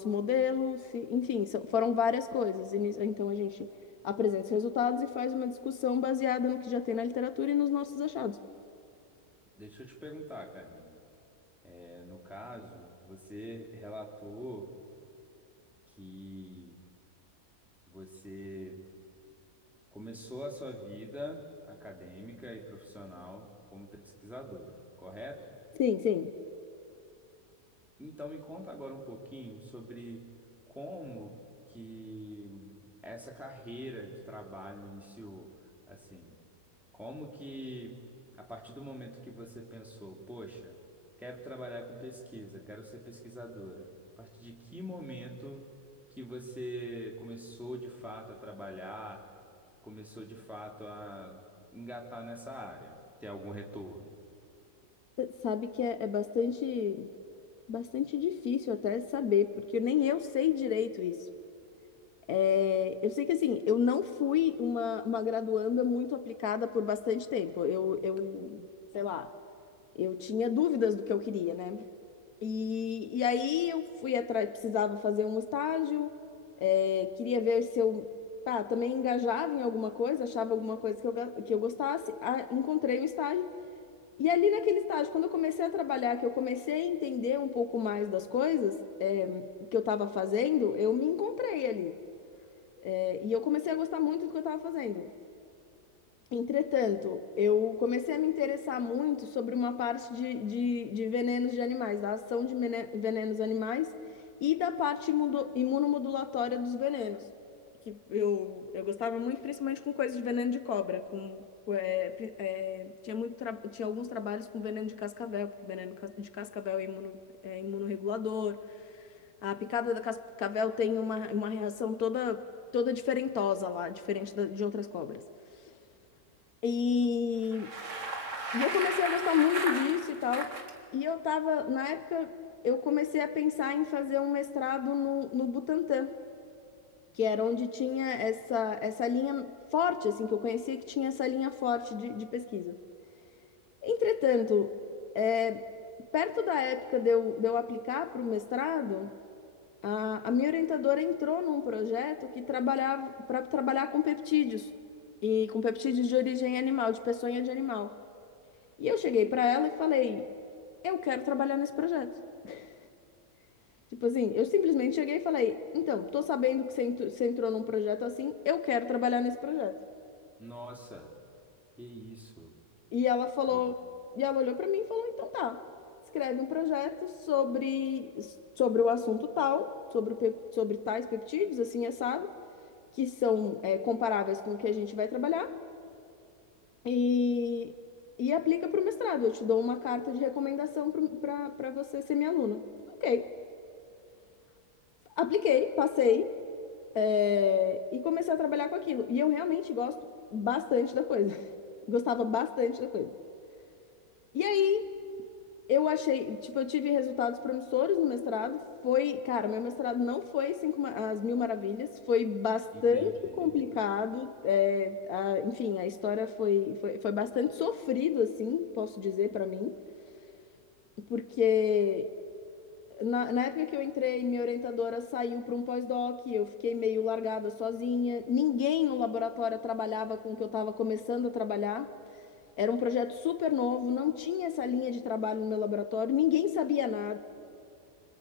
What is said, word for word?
modelos, enfim, foram várias coisas. Então, a gente apresenta os resultados e faz uma discussão baseada no que já tem na literatura e nos nossos achados. Deixa eu te perguntar, Carmen. É, no caso, você relatou que você começou a sua vida acadêmica e profissional como pesquisador, correto? Sim, sim. Então me conta agora um pouquinho sobre como que essa carreira de trabalho iniciou, assim, como que a partir do momento que você pensou, poxa, quero trabalhar com pesquisa, quero ser pesquisadora, a partir de que momento que você começou de fato a trabalhar, começou de fato a engatar nessa área, ter algum retorno? Sabe que é, é bastante, bastante difícil até saber, porque nem eu sei direito isso. É, eu sei que assim, eu não fui uma, uma graduanda muito aplicada por bastante tempo. Eu, eu, sei lá, eu tinha dúvidas do que eu queria, né? E, e aí eu fui atrás, precisava fazer um estágio, é, queria ver se eu tá, também engajava em alguma coisa, achava alguma coisa que eu, que eu gostasse, a, encontrei um estágio. E ali naquele estágio, quando eu comecei a trabalhar, que eu comecei a entender um pouco mais das coisas é, que eu estava fazendo, eu me encontrei ali. É, e eu comecei a gostar muito do que eu estava fazendo. Entretanto, eu comecei a me interessar muito sobre uma parte de, de, de venenos de animais, da ação de venenos animais e da parte imunomodulatória dos venenos. Que eu, eu gostava muito, principalmente com coisas de veneno de cobra. Com, é, é, tinha, muito tra tinha alguns trabalhos com veneno de cascavel, porque veneno de cascavel é, imuno, é imunorregulador. A picada da cascavel tem uma, uma reação toda, toda diferentosa lá, diferente da, de outras cobras. E eu comecei a gostar muito disso e tal. E eu tava, na época, eu comecei a pensar em fazer um mestrado no, no Butantan, que era onde tinha essa, essa linha forte, assim, que eu conhecia que tinha essa linha forte de, de pesquisa. Entretanto, é, perto da época de eu, de eu aplicar para o mestrado, a, a minha orientadora entrou num projeto que trabalhava para trabalhar com peptídeos, e com peptídeos de origem animal, de peçonha de animal. E eu cheguei para ela e falei, eu quero trabalhar nesse projeto. Tipo assim, eu simplesmente cheguei e falei, então, tô sabendo que você entrou num projeto assim, eu quero trabalhar nesse projeto. Nossa, que isso. E ela falou, e ela olhou para mim e falou, então tá, escreve um projeto sobre, sobre o assunto tal, sobre, sobre tais peptídeos, assim, assado, que são é, comparáveis com o que a gente vai trabalhar, e, e aplica para o mestrado. Eu te dou uma carta de recomendação para você ser minha aluna. Ok. Apliquei, passei, é, e comecei a trabalhar com aquilo. E eu realmente gosto bastante da coisa. Gostava bastante da coisa. E aí, eu achei, tipo, eu tive resultados promissores no mestrado. Foi, cara, meu mestrado não foi cinco, as mil maravilhas, foi bastante complicado, é, a, enfim, a história foi, foi, foi bastante sofrido, assim, posso dizer para mim, porque na, na época que eu entrei, minha orientadora saiu para um pós-doc, eu fiquei meio largada sozinha, ninguém no laboratório trabalhava com o que eu estava começando a trabalhar. Era um projeto super novo, não tinha essa linha de trabalho no meu laboratório, ninguém sabia nada.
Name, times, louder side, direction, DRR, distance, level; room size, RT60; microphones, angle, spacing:
voice 1, 0.0-3.7 4.0-8.4 25.8-26.3 55.2-57.1 57.7-61.3 62.3-68.7 68.9-69.3 69.9-71.9 72.4-76.2 76.6-78.1 78.5-83.5 84.2-91.9 92.8-95.1 96.3-103.9 104.4-107.3 107.9-117.2 117.4-118.6 119.4-122.4 122.7-125.2 126.6-127.7 128.5-130.5 130.9-132.3 132.6-136.1 137.1-142.8 143.8-144.7 145.1-145.7 146.1-149.1 149.8-154.7 155.2-158.0 158.8-160.3 160.8-162.1 162.4-162.7 163.9-169.8 172.9-173.8 174.1-175.6 176.1-182.3 182.9-185.5 186.8-187.7 188.2-192.7 193.0-193.3 195.2-196.3 196.9-200.0 200.3-201.5 201.9-203.1 204.3-204.9 205.7-219.8 221.0-222.1 223.0-231.9 232.6-237.2, left 8 dB, 80° left, 12 dB, 1.3 m, -30 dB
voice 2, 9.6-11.0 11.6-14.7 15.9-16.8 17.9-18.8 19.9-25.6 28.0-30.3 30.7-31.4 31.7-32.8 33.0-35.5 35.9-36.4 36.9-38.0 38.3-40.8 41.2-43.9 44.2-45.7 46.1-49.3 49.8-51.4 51.7-54.1 170.4-171.1 171.8-172.5 173.5-173.6 212.7-213.6, equal, ahead, 0 dB, 3.1 m, -44 dB
Bicycle, 127.4-130.7, right 3 dB, 55° right, 2.3 m, -35 dB
25.5 x 24.5 x 8.7 m, 2.6 s
omnidirectional pair, 1.6 m